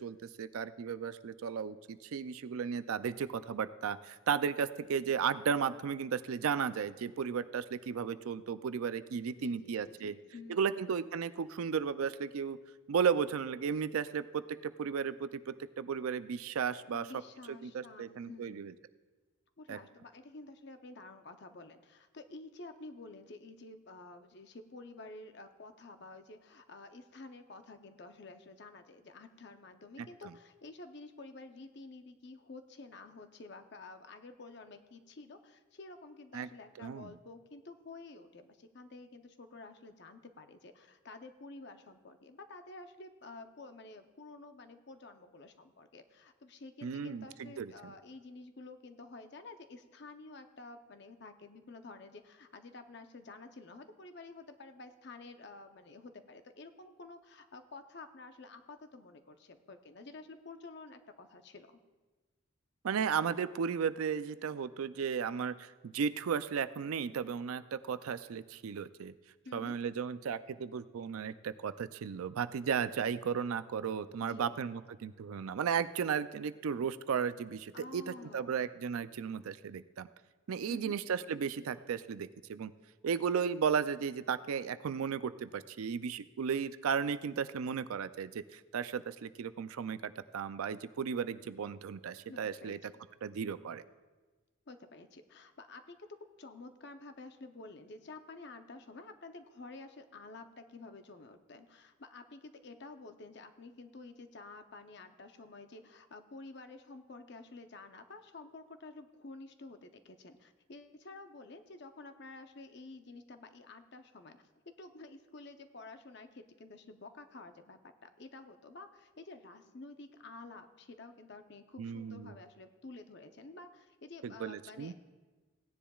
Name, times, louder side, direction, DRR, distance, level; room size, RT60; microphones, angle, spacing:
voice 1, 0.0-10.2 10.5-12.6 12.9-17.1 17.6-18.7 19.7-19.8 30.2-30.3 36.3-36.5 36.8-37.1 46.8-47.9 62.8-69.1 69.5-80.1 80.5-82.7 83.0-92.8 93.2-93.8 121.8-122.4 124.2-124.9, right 7 dB, 90° right, 13 dB, 0.4 m, -35 dB
voice 2, 9.4-11.0 16.9-18.7 19.6-61.8 69.4-69.8 74.2-74.5 77.7-78.6 80.7-81.0 92.3-92.8 94.7-96.1 96.4-114.5 114.8-124.9, left 3 dB, 55° left, 7 dB, 0.7 m, -51 dB
17.0 x 10.0 x 2.4 m, 1.3 s
head